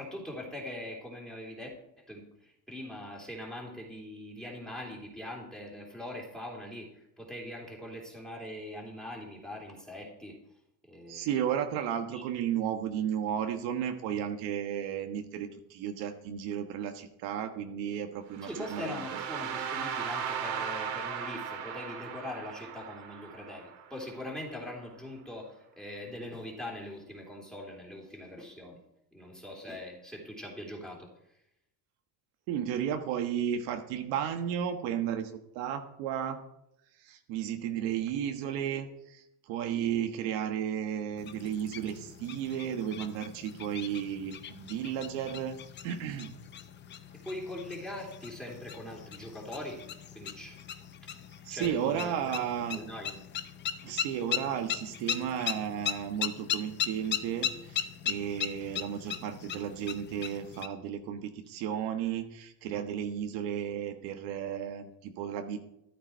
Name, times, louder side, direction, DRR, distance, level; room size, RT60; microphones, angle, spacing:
voice 1, 0.0-1.7 2.1-10.4 10.8-11.3 12.1-12.2 18.4-28.8 29.1-31.1 47.2-49.8 50.1-50.6 51.5-52.2 52.5-53.2, left 1 dB, ahead, -2 dB, 3.1 m, -42 dB
voice 2, 11.1-19.3 32.5-36.4 37.0-45.6 45.8-46.3 51.4-52.9 53.8-65.6, right 9 dB, 60° right, 5 dB, 1.4 m, -33 dB
sound 1, 18.3-24.3, right 7 dB, 90° right, 3.2 m, -37 dB
sound 2, 41.2-60.7, left 8 dB, 25° left, 0.6 m, -38 dB
14.0 x 12.0 x 4.6 m, 0.80 s
cardioid pair, 165°, 47 cm